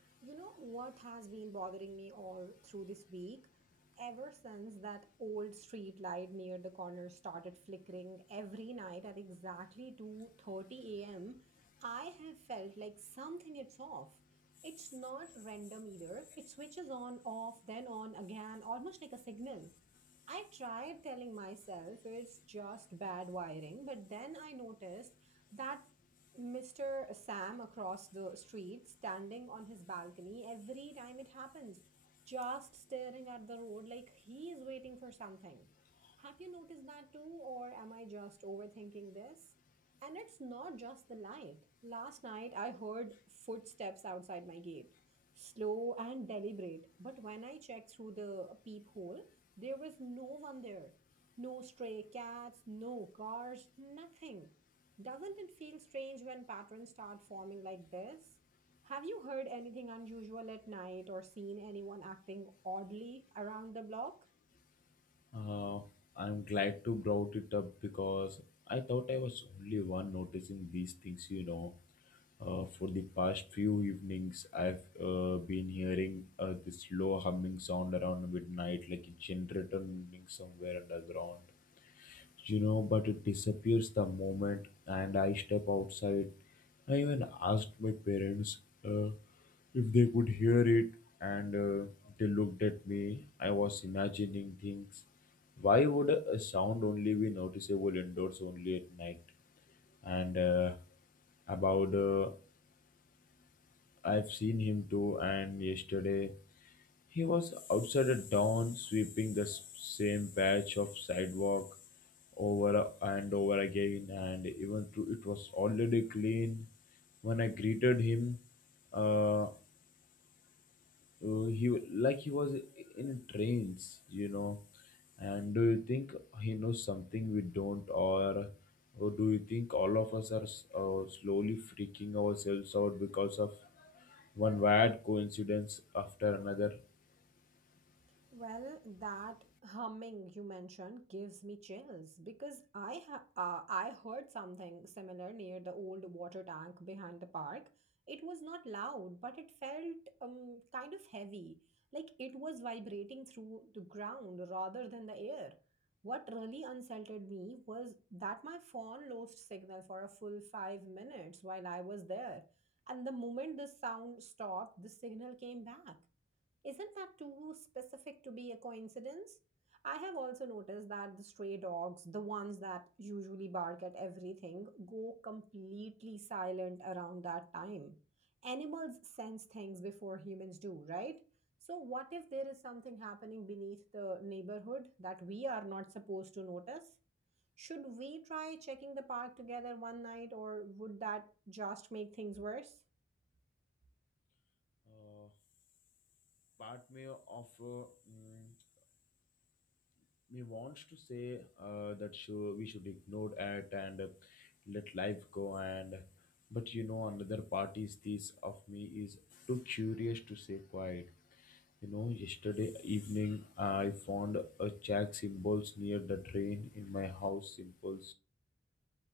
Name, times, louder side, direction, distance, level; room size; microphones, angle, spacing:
voice 1, 0.2-3.4 4.0-11.4 11.8-14.1 14.6-19.7 20.3-25.1 25.5-25.8 26.3-31.8 32.3-35.6 36.2-39.4 40.0-41.6 41.8-43.1 43.5-44.9 45.4-49.2 49.6-50.9 51.4-54.5 55.0-58.2 58.8-64.1 138.3-147.6 148.1-151.6 151.9-155.6 156.0-162.4 162.9-166.0 166.6-169.3 169.8-177.9 178.4-181.2 181.7-186.8 187.6-192.7, right 3 dB, 35° right, 0.4 m, -44 dB
voice 2, 65.3-65.8 66.2-67.7 67.9-68.3 68.7-71.7 72.4-81.4 82.0-84.6 84.9-86.3 86.9-88.6 88.8-89.1 89.7-90.9 91.2-91.9 92.2-94.9 95.6-99.2 100.0-100.8 101.5-102.3 104.0-106.3 107.1-111.6 112.4-116.6 117.2-118.4 118.9-119.5 121.2-122.6 122.9-124.6 125.2-128.5 129.0-133.5 134.4-136.7 195.0-195.3 196.6-198.5 200.3-200.7 201.1-204.1 204.7-206.0 206.5-209.1 209.5-211.0 211.8-218.1, left 3 dB, 45° left, 0.4 m, -35 dB
4.2 x 2.6 x 4.3 m
head